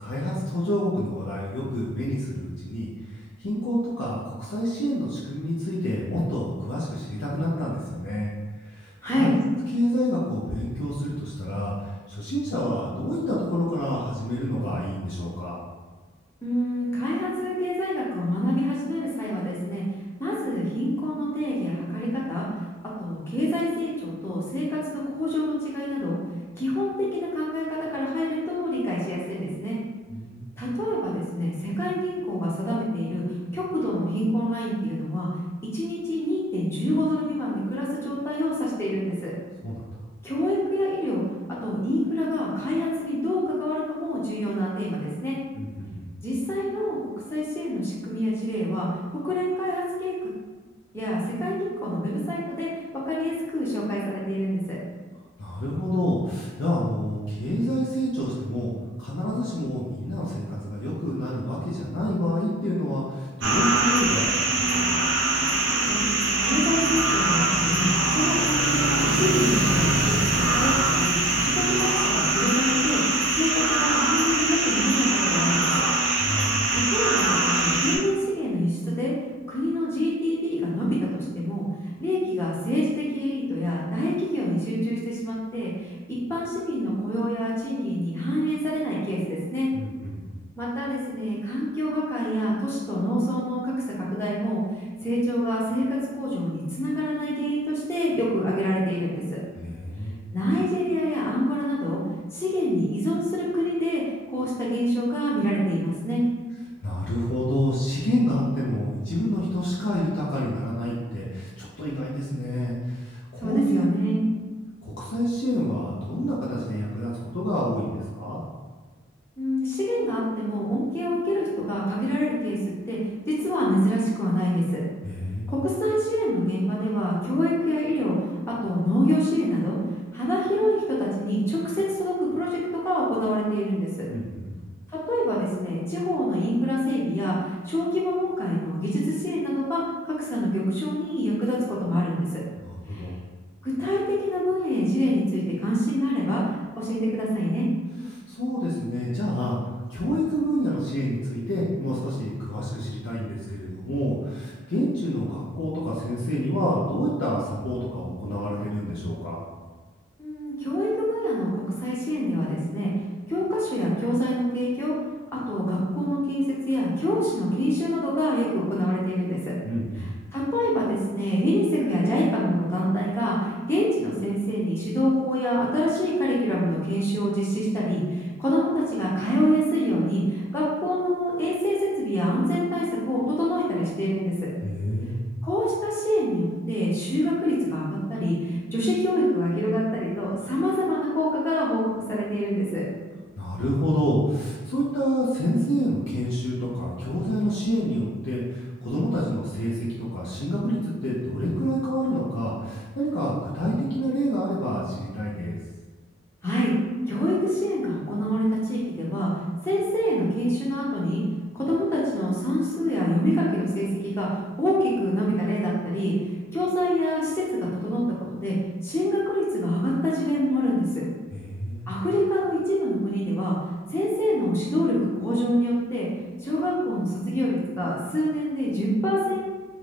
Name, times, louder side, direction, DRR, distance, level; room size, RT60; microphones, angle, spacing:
voice 1, 0.0-8.3 8.6-9.4 9.7-15.6 30.1-30.5 39.6-39.8 45.5-46.1 55.4-58.7 59.0-65.1 76.2-76.7 89.7-90.4 99.5-100.2 106.8-113.9 114.8-118.4 125.0-125.5 134.1-134.6 142.6-143.2 148.1-149.6 149.9-159.4 169.6-170.1 184.6-185.2 193.3-205.6 221.3-221.9, equal, 60° left, -7 dB, 0.5 m, -28 dB
voice 2, 9.0-9.3 16.4-19.8 20.2-22.5 23.0-26.2 26.6-29.8 30.6-33.2 33.5-35.3 35.7-39.3 40.2-45.4 46.2-50.1 50.9-52.7 53.1-54.8 65.9-73.0 73.3-75.9 76.7-79.1 79.5-89.7 90.6-94.6 95.0-99.4 100.3-102.0 102.3-104.0 104.3-106.2 113.4-114.2 119.4-122.6 122.9-123.0 123.3-124.6 125.5-129.8 130.1-133.9 135.1-142.3 142.9-143.0 143.6-146.4 146.8-147.7 160.2-161.5 161.8-162.9 163.3-164.9 165.3-169.5 170.0-184.5 185.4-192.8 206.4-206.7 207.1-209.3 209.6-211.2 211.5-214.3 214.6-216.1 216.5-217.4 217.8-218.0 218.3-218.6 218.8-220.9 221.9-223.6 223.9-226.1 226.4-229.4, equal, 15° left, -7 dB, 0.7 m, -26 dB
sound 1, 63.4-78.0, right 2 dB, 65° right, 0.5 m, -23 dB
2.9 x 2.5 x 3.3 m, 1.3 s
head